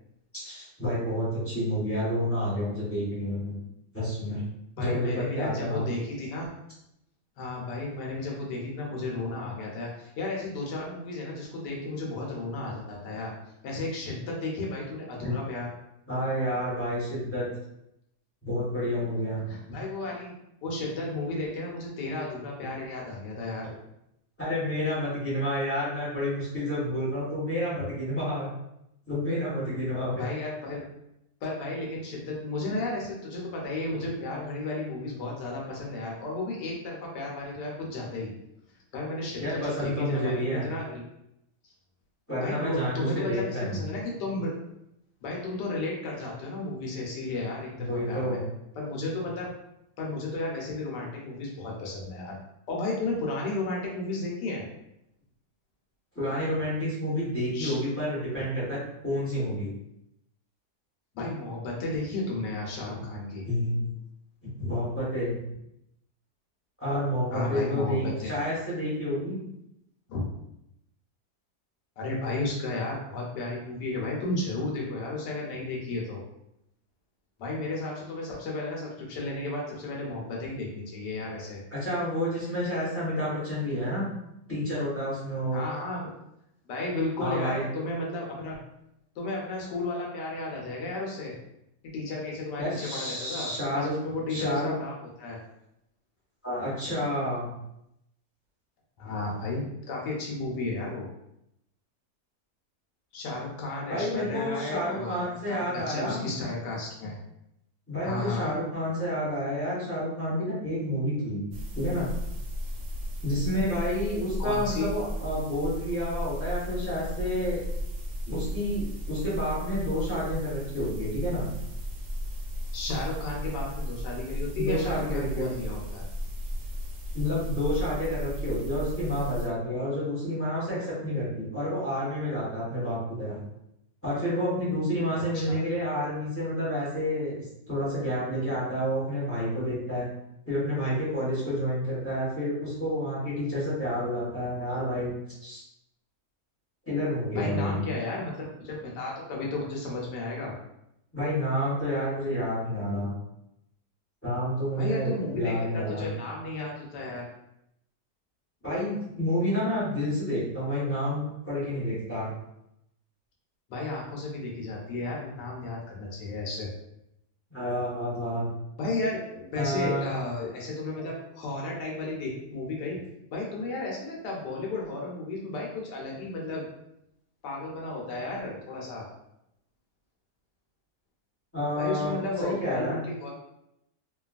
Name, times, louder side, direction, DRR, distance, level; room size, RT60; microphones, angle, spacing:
voice 1, 0.3-3.6 3.9-4.4 4.7-5.8 15.2-15.3 16.1-17.5 18.4-19.4 23.6-23.7 24.4-28.5 29.1-30.2 39.4-40.7 42.3-43.8 47.7-48.4 56.1-59.7 63.0-63.1 63.5-63.8 64.4-65.4 66.8-69.4 81.7-84.1 84.5-85.6 87.2-87.6 92.6-93.9 94.3-94.7 96.4-97.5 103.9-106.2 107.9-111.5 111.7-112.1 113.2-117.6 118.3-121.5 124.6-125.5 127.1-133.4 134.0-140.1 140.5-145.1 145.4-145.6 146.9-147.9 151.1-153.1 154.2-156.1 158.6-162.3 167.5-168.5 169.6-170.1 181.5-183.0, equal, 10° left, -9 dB, 0.8 m, -29 dB
voice 2, 4.8-6.5 7.4-13.3 13.6-15.7 19.5-20.3 20.6-23.7 30.1-30.9 31.4-38.3 38.9-41.0 41.6-41.7 42.4-44.5 45.2-48.4 48.7-49.5 50.0-52.4 52.7-54.6 57.5-57.7 58.4-58.5 61.1-63.4 64.6-64.7 67.3-68.4 70.1-70.2 72.0-76.2 77.4-81.6 85.5-86.1 86.7-88.6 89.1-91.3 91.9-95.4 99.0-101.1 103.1-107.2 108.0-108.5 114.4-114.9 122.7-126.0 135.1-135.6 147.3-150.5 154.8-157.3 163.7-166.7 168.8-173.0 173.3-176.6 177.4-179.1 181.8-183.3, left 2 dB, 90° left, -2 dB, 1.4 m, -33 dB
sound 1, 111.5-129.5, equal, 65° right, 0.7 m, -35 dB
3.2 x 2.3 x 2.4 m, 0.81 s
omnidirectional pair, 1.7 m